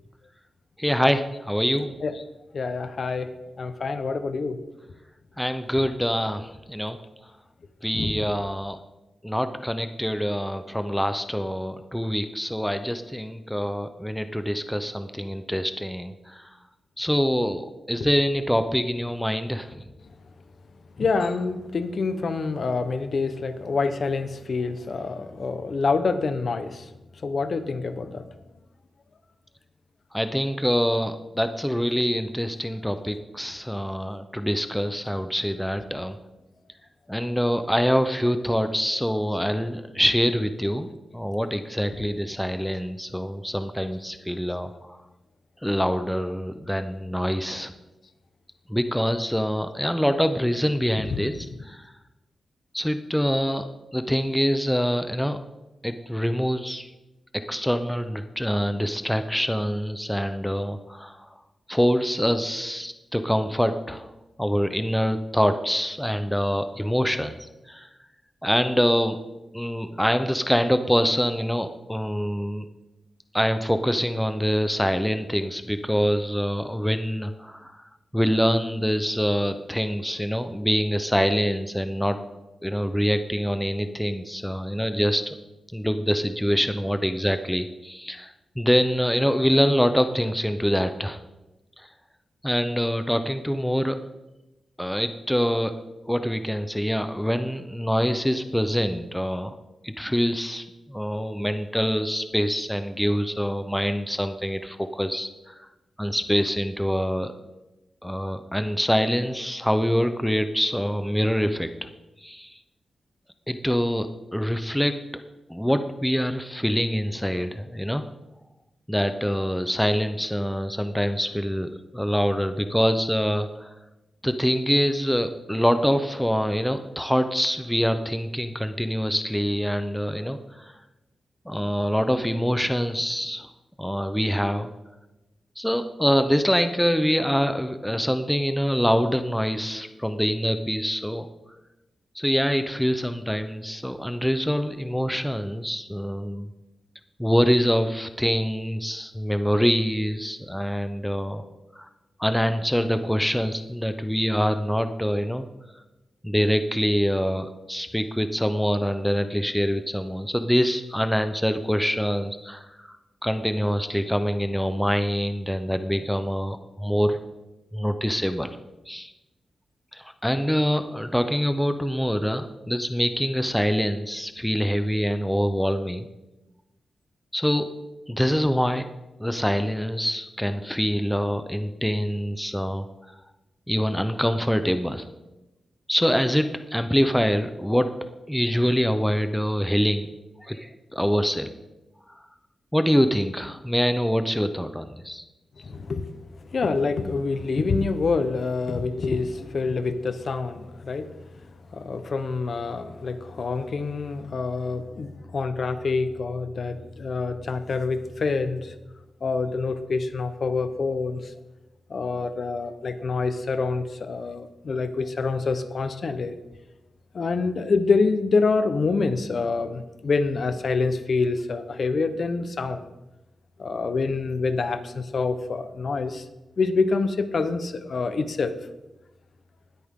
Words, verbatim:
Hey, hi, how are you? Yeah, yeah, yeah. Hi, I'm fine. What about you? I'm good. Uh, you know, we uh, not connected uh, from last uh, two weeks, so I just think uh, we need to discuss something interesting. So, is there any topic in your mind? Yeah, I'm thinking from uh, many days like why silence feels uh, uh, louder than noise. So, what do you think about that? I think uh, that's a really interesting topics uh, to discuss. I would say that, uh, and uh, I have a few thoughts, so I'll share with you uh, what exactly the silence so sometimes feel uh, louder than noise because uh, yeah, a lot of reason behind this. So it uh, the thing is, uh, you know, it removes external uh, distractions and uh, force us to comfort our inner thoughts and uh, emotions. And uh, mm, I am this kind of person, you know. Um, I am focusing on the silent things because uh, when we learn these uh, things, you know, being a silence and not, you know, reacting on anything, so, you know, just look the situation what exactly. Then uh, you know we learn a lot of things into that. And uh, talking to more, uh, it uh, what we can say, yeah, when noise is present, uh, it fills uh, mental space and gives uh, mind something it focus on space into a uh, and silence however creates a mirror effect. It uh, reflect what we are feeling inside, you know, that uh, silence uh, sometimes feel louder because uh, the thing is a lot of uh, you know thoughts we are thinking continuously, and uh, you know a lot of emotions uh, we have. So uh, this like uh, we are uh, something, you know, louder noise from the inner peace. So so yeah, it feels sometimes. So unresolved emotions, um, worries of things, memories, and uh, unanswer the questions that we are not, uh, you know, directly uh, speak with someone and directly share with someone. So these unanswered questions continuously coming in your mind, and that become uh, more noticeable. And uh, talking about more, uh, that's making a silence feel heavy and overwhelming. So this is why the silence can feel uh, intense, uh, even uncomfortable. So as it amplifier what usually avoid uh, healing with ourselves. What do you think? May I know what's your thought on this? Yeah, like we live in a world uh, which is filled with the sound, right? Uh, from uh, like honking uh, on traffic, or that uh, chatter with friends, or the notification of our phones, or uh, like noise surrounds, uh, like which surrounds us constantly. And there is there are moments um, when uh, silence feels uh, heavier than sound, uh, when with the absence of uh, noise which becomes a presence uh, itself.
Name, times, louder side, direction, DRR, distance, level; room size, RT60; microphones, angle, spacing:
voice 1, 0.8-1.9 5.4-7.0 7.8-8.8 9.2-16.5 17.0-19.8 30.1-36.2 37.1-40.9 41.1-45.0 45.6-47.7 48.7-51.9 52.7-53.7 53.9-55.4 55.8-56.9 57.3-61.3 61.7-64.1 64.4-67.4 67.7-67.9 68.4-69.2 69.5-72.7 73.3-77.8 78.1-82.2 82.6-85.3 85.7-91.2 91.8-91.9 92.4-94.0 94.8-95.7 96.1-99.6 99.8-105.7 106.0-107.3 108.0-111.9 112.2-112.6 113.5-115.0 115.5-118.1 118.9-123.7 124.2-130.7 131.5-133.5 133.8-134.7 135.6-141.3 142.1-146.5 147.2-151.4 151.8-151.9 152.2-155.5 156.2-163.0 163.2-167.2 167.7-168.5 168.9-169.1 169.9-176.1 177.3-177.7 178.1-178.8 179.2-182.9 183.7-185.1 185.9-187.9 188.3-190.1 190.4-191.5 192.7-195.2, equal, 5° left, 9 dB, 0.7 m, -25 dB
voice 2, 2.5-4.6 7.9-8.3 18.0-18.1 21.0-26.9 27.2-28.2 51.1-51.3 195.6-201.1 201.7-208.7 209.2-211.3 211.9-216.4 217.1-222.9 223.6-226.3 226.6-228.5, left 4 dB, 55° left, 10 dB, 0.9 m, -26 dB
20.0 x 8.5 x 3.7 m, 1.0 s
wide cardioid pair, 95°, 0 cm